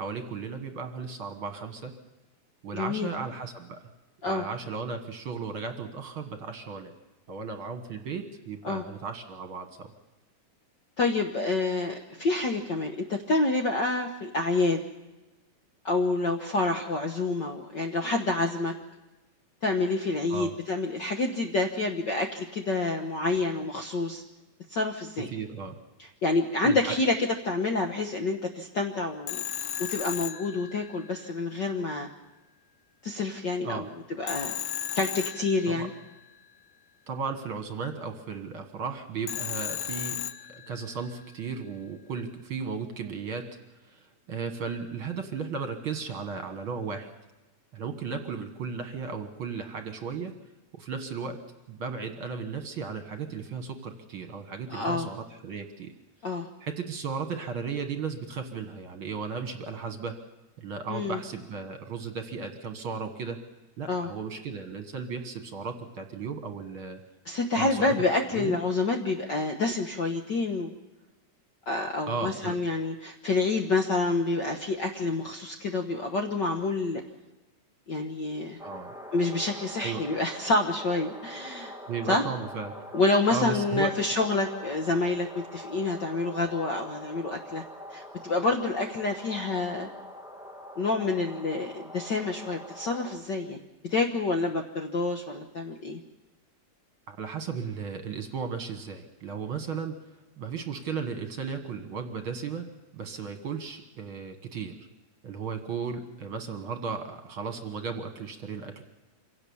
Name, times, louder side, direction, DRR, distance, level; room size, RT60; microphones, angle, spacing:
voice 1, 0.0-1.9 2.6-3.9 4.2-6.9 7.3-9.9 20.3-20.5 25.3-25.8 26.6-27.0 33.6-33.9 35.7-35.9 37.1-40.2 40.5-43.5 43.8-47.1 47.7-50.4 50.7-51.4 51.7-55.9 56.2-60.2 60.6-63.4 63.8-67.0 67.6-67.9 68.3-68.6 72.1-72.6 78.6-78.9 79.8-80.0 81.9-82.7 83.3-83.9 97.1-100.0 100.4-102.6 102.9-104.8 105.2-108.8, right 5 dB, 50° right, 6 dB, 2.0 m, -35 dB
voice 2, 2.7-3.1 4.2-4.4 8.6-8.8 11.0-14.8 15.8-18.7 19.6-24.2 24.7-25.3 26.0-29.4 29.8-32.1 33.0-33.9 34.2-34.6 34.9-35.9 54.7-55.1 56.2-56.5 60.9-61.2 63.9-64.1 67.2-70.7 71.7-77.0 77.9-78.6 79.1-81.7 82.1-82.3 82.9-87.6 87.9-89.9 90.8-93.6 93.9-96.0, left 3 dB, 55° left, 4 dB, 1.3 m, -28 dB
Telephone, 29.3-31.2 34.3-36.1 39.3-40.9, left 10 dB, 75° left, 1.2 m, -35 dB
sound 1, 78.6-93.2, equal, 5° right, 0.5 m, -44 dB
26.0 x 17.0 x 7.1 m, 1.1 s
omnidirectional pair, 3.4 m